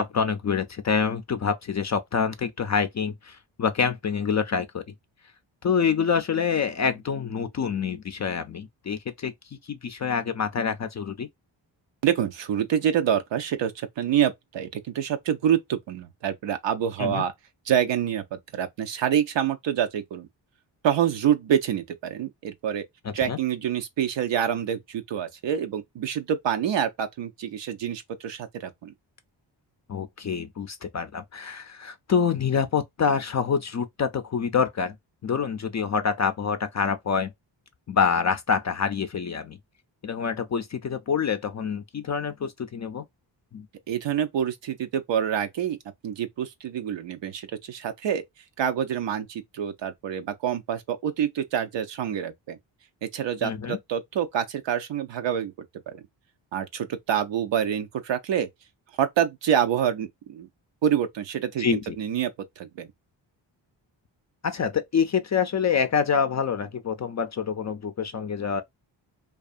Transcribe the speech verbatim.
চাপটা অনেক বেড়েছে। তাই আমি একটু ভাবছি যে সপ্তাহান্তে একটু হাইকিং বা ক্যাম্পিং এগুলো ট্রাই করি। তো এগুলো আসলে একদম নতুন এই বিষয়ে আমি। তো এক্ষেত্রে কি, কি বিষয় আগে মাথায় রাখা জরুরি? দেখুন, শুরুতে যেটা দরকার সেটা হচ্ছে আপনার নিরাপত্তা। এটা কিন্তু সবচেয়ে গুরুত্বপূর্ণ। তারপরে হুম, আবহাওয়া, হুম। জায়গার নিরাপত্তা আর আপনার শারীরিক সামর্থ্য যাচাই করুন। সহজ রুট বেছে নিতে পারেন। এরপরে আচ্ছা। ট্রেকিং এর জন্য স্পেশাল যে আরামদায়ক জুতো আছে এবং বিশুদ্ধ পানি আর প্রাথমিক চিকিৎসার জিনিসপত্র সাথে রাখুন। ওকে, বুঝতে পারলাম। তো নিরাপত্তা আর সহজ রুটটা তো খুবই দরকার। ধরুন যদি হঠাৎ আবহাওয়াটা খারাপ হয় বা রাস্তাটা হারিয়ে ফেলি আমি। এরকম একটা পরিস্থিতিতে পড়লে তখন কি ধরনের প্রস্তুতি নেব? এই ধরনের পরিস্থিতিতে পড়ার আগেই আপনি যে প্রস্তুতিগুলো নেবেন সেটা হচ্ছে সাথে কাগজের মানচিত্র, তারপরে বা কম্পাস বা অতিরিক্ত চার্জার সঙ্গে রাখবেন। এছাড়াও হুম, হুম। যাত্রার তথ্য কাছের কারোর সঙ্গে ভাগাভাগি করতে পারেন। আর ছোট তাঁবু বা রেইনকোট রাখলে হঠাৎ যে আবহাওয়ার উম পরিবর্তন সেটা থেকে জি, কিন্তু জি। আপনি নিরাপদ থাকবেন। আচ্ছা, তো এক্ষেত্রে আসলে একা যাওয়া ভালো নাকি প্রথম বার ছোট কোনো গ্রুপের সঙ্গে যাওয়া?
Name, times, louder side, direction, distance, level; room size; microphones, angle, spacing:
voice 1, 0.0-4.8 5.6-11.3 17.0-17.2 23.0-23.4 29.9-35.0 35.2-37.3 37.9-39.6 40.0-43.0 43.5-43.7 53.4-53.8 61.6-62.0 64.4-68.6, left 6 dB, 40° left, 0.5 m, -26 dB
voice 2, 12.0-17.3 17.7-20.3 20.8-22.8 23.1-28.9 43.9-45.8 46.0-48.2 48.6-52.6 53.0-55.5 55.9-56.0 56.5-58.5 59.0-60.5 60.8-62.9, right 9 dB, 70° right, 0.6 m, -27 dB
2.6 x 2.4 x 2.4 m
cardioid pair, 65°, 46 cm